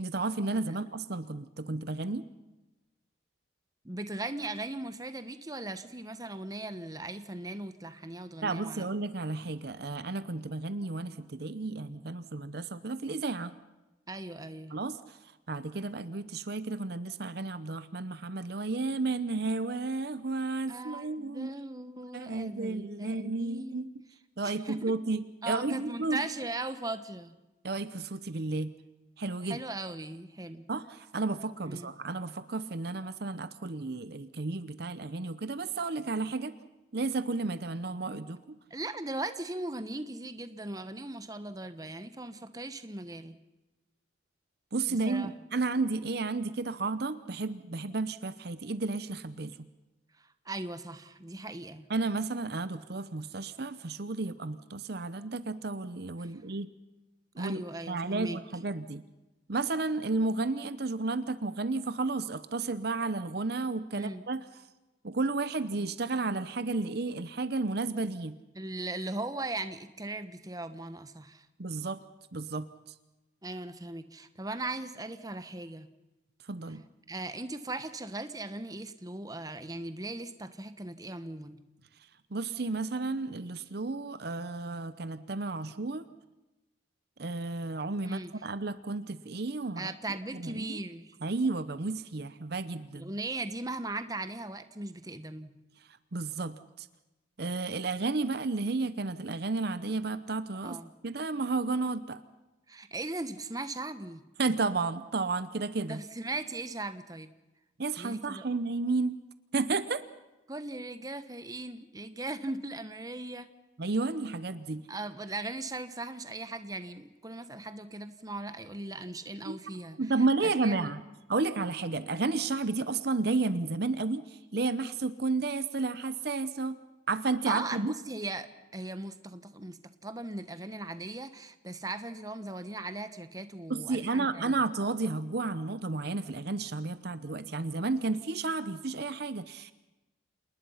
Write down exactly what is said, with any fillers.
انت تعرفي ان انا زمان اصلا كنت كنت بغني. بتغني اغاني منفردة بيكي، ولا شوفي مثلا اغنية لاي فنان وتلحنيها لا وتغنيها مع بصي اقول نفسك؟ لك على حاجه، آه، انا كنت بغني وانا في ابتدائي، يعني كانوا في المدرسه وكده في الاذاعه. ايوه ايوه. خلاص. بعد كده بقى كبرت شويه كده، كنا بنسمع اغاني عبد الرحمن محمد اللي هو يا من هواه عزله أعزه أذلني. أذلني. ايه رايك في صوتي؟ ايه اه، رايك كانت في صوتي؟ منتشرة اوي فترة. ايه رايك في صوتي بالله؟ حلو حلو جدا. قوي، حلو. صح. انا بفكر مم. بصراحه، انا بفكر في ان انا مثلا ادخل ال- الكارير بتاع الاغاني وكده، بس اقول لك على حاجه، ليس كل ما يتمناه المرء يدركه. لا دلوقتي في مغنيين كتير جدا واغانيهم ما شاء الله ضاربة يعني، فما تفكريش في المجال. بصي دايما بصراحة. انا عندي ايه، عندي كده قاعده بحب بحب امشي بيها في حياتي: ادي العيش لخبازه. ايوه صح، دي حقيقة. انا مثلا انا دكتوره في مستشفى، فشغلي يبقى مقتصر على الدكاتره وال والايه ايوه ايوه والعلاج فهماك. والحاجات دي. مثلا المغني، انت شغلانتك مغني، فخلاص اقتصر بقى على الغنى والكلام امم. ده، وكل واحد يشتغل على الحاجه اللي ايه الحاجه المناسبه ليه. اللي هو يعني الكارير بتاعه بمعنى اصح. بالظبط بالظبط. ايوه انا فاهمك. طب انا عايز اسالك على حاجه. اتفضلي. آه انتي في فرحك شغلتي اغاني ايه سلو؟ آه يعني البلاي ليست بتاعت فرحك كانت ايه عموما؟ بصي مثلا السلو آه كانت تامر عاشور، آه عمري ما انسى امم. أنا قبلك كنت في ايه وما آه اعرفش بتاعت بيت ايه. كبير. ايوه بموت فيها، احبها جدا. الاغنيه دي مهما عدى عليها وقت مش بتقدم. بالظبط. آه الاغاني بقى اللي هي كانت الاغاني العاديه بقى بتاعت الرقص اه. كده، مهرجانات بقى. ايه ده، انت بتسمعي شعبي؟ طبعا طبعا كده طب كده. سمعتي ايه شعبي طيب؟ يصحى قولي لي نصحي كده. النايمين. كل الرجاله فايقين، رجاله من الاميريه. ايوه الحاجات دي. آه الاغاني الشعبي بصراحه مش اي حد يعني، كل ما اسال حد وكده بتسمعه لا يقول لي لا أنا مش ان قوي فيها. طب ما ليه بس يا هي. جماعه، اقول لك على حاجه، الاغاني الشعبي دي اصلا جايه من زمان قوي، اللي هي محسوب كنداس طلع حساسه. عارفه انت عارفه اه دي. بصي هي هي مستقط- مستقطبه من الاغاني العاديه، بس عارفه انت اللي هو مزودين عليها تراكات بصي انا والحان انا تانية. اعتراضي هرجوع على نقطه معينه في الاغاني الشعبيه بتاعت دلوقتي، يعني زمان كان في شعبي مفيش اي حاجه.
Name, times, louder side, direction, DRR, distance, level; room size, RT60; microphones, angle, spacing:
voice 1, 0.0-2.2 8.4-13.5 14.7-15.2 15.5-21.5 22.1-23.9 24.4-26.2 27.6-28.7 29.2-29.6 30.7-36.5 36.9-38.6 44.7-49.6 51.9-56.7 57.4-59.0 59.5-64.4 65.0-68.4 71.6-72.0 72.3-72.7 76.5-76.8 82.3-86.1 87.2-89.9 90.3-90.8 91.2-93.1 96.1-96.9 97.4-102.2 104.4-106.0 107.8-109.2 109.5-110.0 113.8-114.8 119.4-119.6 120.0-121.0 121.3-126.8 127.1-127.9 133.7-139.7, right 3 dB, 55° right, 14 dB, 0.8 m, -32 dB
voice 2, 3.8-8.9 14.1-14.8 20.7-23.9 24.4-25.0 25.4-27.3 29.4-30.6 31.7-31.9 38.7-43.4 45.0-45.3 50.2-51.9 56.2-56.3 57.3-58.4 63.9-64.2 68.6-71.5 73.4-75.9 77.1-81.6 88.0-88.3 89.8-91.1 92.9-95.5 100.6-100.9 102.7-104.2 105.9-107.3 108.0-108.5 110.5-113.5 114.9-120.0 120.4-120.9 127.5-134.6, right 2 dB, 20° right, 11 dB, 1.1 m, -38 dB
28.5 x 19.5 x 5.7 m, 1.0 s
head